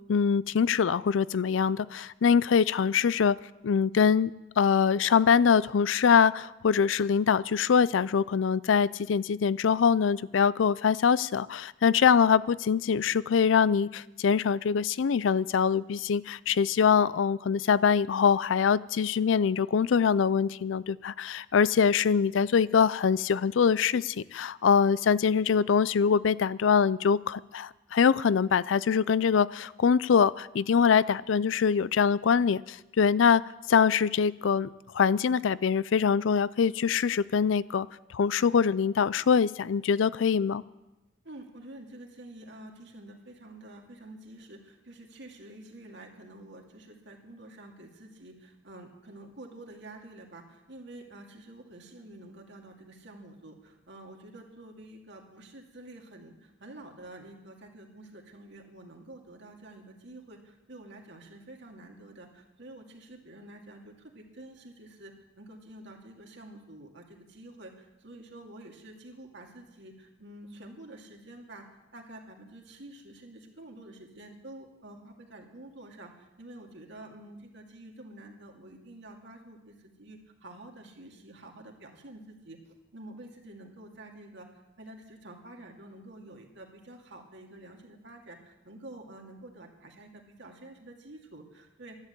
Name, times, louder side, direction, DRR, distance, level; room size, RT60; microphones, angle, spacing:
voice 1, 0.1-3.4 3.6-33.4 33.7-37.9 38.1-40.6, left 6 dB, 80° left, 19 dB, 0.4 m, -24 dB
voice 2, 41.2-84.5 84.8-92.0, right 1 dB, 65° right, 1 dB, 2.5 m, -48 dB
12.5 x 11.5 x 8.2 m, 1.0 s
head